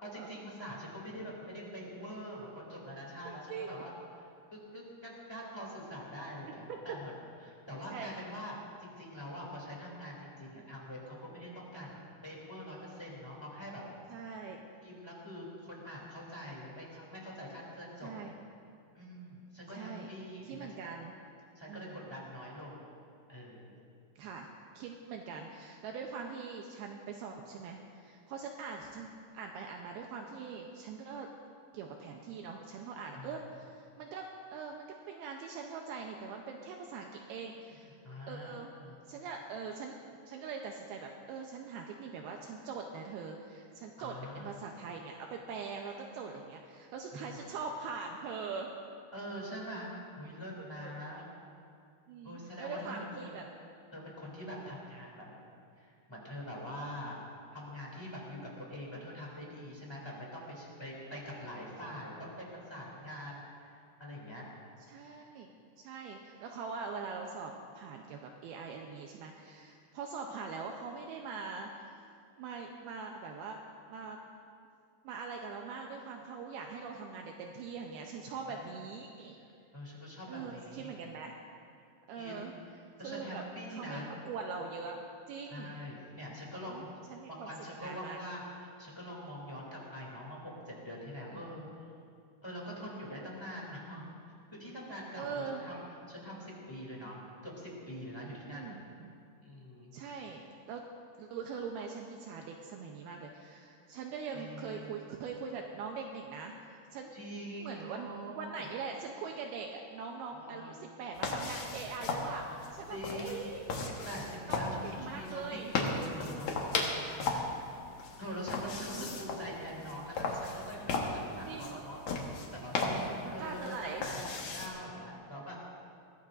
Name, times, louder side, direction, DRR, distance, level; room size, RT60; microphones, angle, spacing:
voice 1, 0.0-7.1 7.4-13.8 14.8-18.1 18.9-20.8 21.5-22.8 23.3-23.8 33.1-33.4 38.0-39.0 44.0-44.5 47.1-47.5 49.1-49.9 50.2-51.3 52.2-53.4 53.9-55.2 55.8-57.2 57.5-63.4 63.7-64.5 78.5-78.6 79.7-80.9 82.2-82.3 83.0-84.2 85.5-86.9 87.3-91.7 92.4-94.1 94.5-98.8 99.4-99.9 104.3-104.9 107.1-108.7 110.3-110.7 112.9-113.5 113.8-115.4 115.7-117.8 118.2-122.0 122.5-123.8 124.0-124.2 124.5-125.5, equal, 10° left, -4 dB, 1.9 m, -44 dB
voice 2, 3.3-3.8 6.7-6.8 7.9-8.2 11.9-12.1 14.1-14.6 18.0-18.3 19.7-20.1 20.4-21.1 21.7-22.0 24.2-24.5 24.7-31.3 31.7-37.9 38.3-38.7 39.1-40.0 40.3-48.7 50.6-50.9 52.1-53.4 59.0-59.1 64.9-72.0 72.4-73.6 73.9-74.2 75.0-79.4 80.3-81.4 82.1-82.5 83.0-83.4 83.7-85.0 85.3-85.7 86.7-86.8 87.1-88.2 91.3-91.6 95.2-95.7 98.3-99.2 99.9-100.8 101.2-107.1 107.6-108.1 108.4-113.7 114.5-115.7 118.7-119.1 121.5-121.8 123.2-124.1, right 5 dB, 80° right, 2 dB, 2.5 m, -42 dB
sound 1, 111.1-124.7, left 3 dB, 65° left, 1.9 m, -37 dB
22.0 x 16.0 x 2.6 m, 2.4 s
omnidirectional pair, 4.8 m